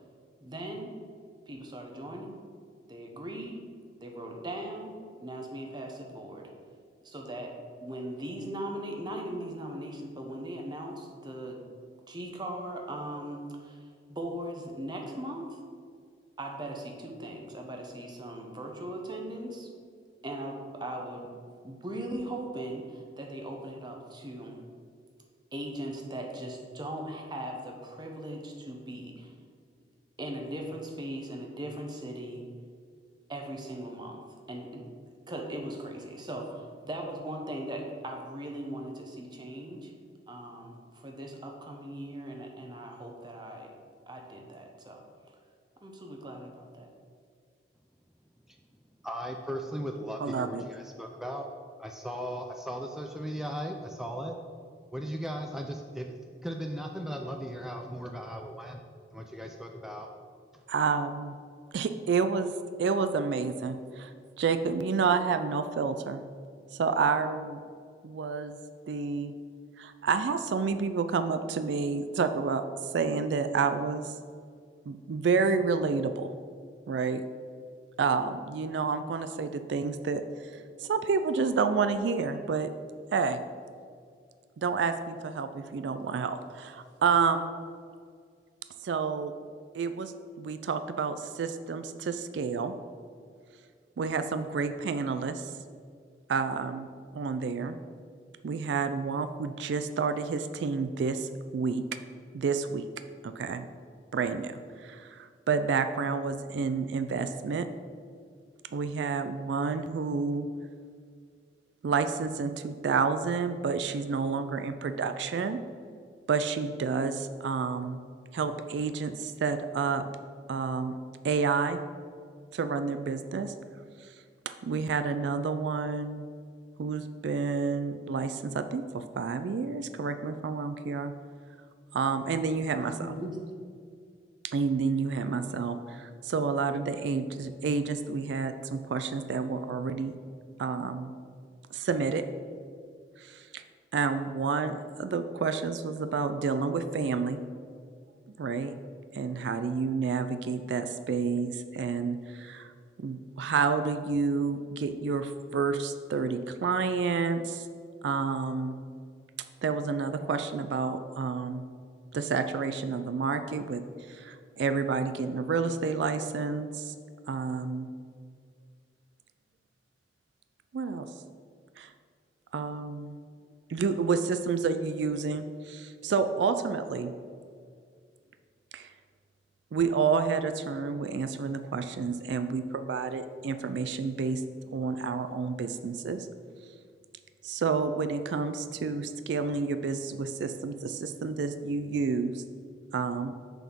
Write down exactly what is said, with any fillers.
Then people started joining. They agreed. They wrote it down. Now it's being passed forward. So that when these nominate, not even these nominations, but when they announce the G C A R um, boards next month, I better see two things. I better see some virtual attendance, and I, I would really hoping that they open it up to agents that just don't have the privilege to be in a different space, in a different city every single month. And cause it was crazy. So that was one thing that I really wanted to see change um, for this upcoming year. And, and I hope that I, I did that. So I'm super glad about that. I personally would love to hear what you guys spoke about. I saw I saw the social media hype. I saw it. What did you guys? I just it could have been nothing, but I'd love to hear how more about how it went and what you guys spoke about. Um, it was it was amazing, Jacob. You know I have no filter, so I was the. I had so many people come up to me talk about saying that I was very relatable, right? Um, you know, I'm going to say the things that some people just don't want to hear, but hey, don't ask me for help if you don't want help. Um, so it was, we talked about systems to scale. We had some great panelists um, on there. We had one who just started his team this week, this week, okay, brand new. But background was in investment. We had one who licensed in two thousand, but she's no longer in production. But she does um, help agents set up um, A I to run their business. We had another one who's been licensed, I think, for five years. Correct me if I'm wrong, Kiara. Um, and then you had myself. And then you had myself. So a lot of the agents, agents we had some questions that were already um, submitted. And one of the questions was about dealing with family, right? And how do you navigate that space? And how do you get your first thirty clients? Um, there was another question about um, the saturation of the market with everybody getting a real estate license. Um, what else? Um, you, what systems are you using? So ultimately, we all had a turn with answering the questions, and we provided information based on our own businesses. So when it comes to scaling your business with systems, the system that you use, um,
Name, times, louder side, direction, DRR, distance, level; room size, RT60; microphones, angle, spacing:
voice 1, 0.4-0.9 1.5-2.3 2.9-3.6 4.0-6.5 7.0-7.5 7.8-11.6 12.1-15.6 16.4-19.7 20.2-21.3 21.6-24.6 25.5-29.3 30.2-32.4 33.3-34.2 34.5-34.8 35.3-39.9 40.3-43.7 44.1-45.0 45.8-46.9 133.0-133.4, right 1 dB, 25° right, 2 dB, 0.9 m, -39 dB
voice 2, 48.1-51.5 51.8-54.4 54.9-58.8 59.1-60.1 60.5-60.6, equal, ahead, 2 dB, 0.4 m, -37 dB
voice 3, 50.2-50.6 60.7-61.3 61.7-62.5 62.8-66.2 66.7-67.6 68.0-68.6 68.9-69.3 69.8-74.1 74.9-76.3 76.9-77.2 78.0-82.7 83.1-83.4 84.6-87.5 88.8-89.3 89.7-92.7 94.0-95.5 96.3-96.9 97.1-97.8 98.4-101.8 102.3-102.8 103.2-103.7 104.1-107.7 108.7-110.5 111.8-115.6 116.3-118.0 118.3-120.0 120.5-121.0 121.2-121.8 122.5-123.5 124.0-124.1 124.5-126.2 126.8-131.1 131.9-133.0 134.4-140.1 140.6-141.1 141.7-142.2 143.2-143.6 143.9-147.4 148.4-148.7 149.1-152.7 153.0-157.7 158.0-158.8 159.6-161.6 162.1-163.8 164.1-166.9 167.3-167.9 170.7-171.1 171.8-171.9 172.5-173.2 173.7-177.1 178.7-178.9 179.7-184.4 184.7-186.3 187.4-192.4 192.9-193.3, right 5 dB, 75° right, 10 dB, 0.4 m, -29 dB
6.7 x 4.1 x 6.1 m, 2.1 s
head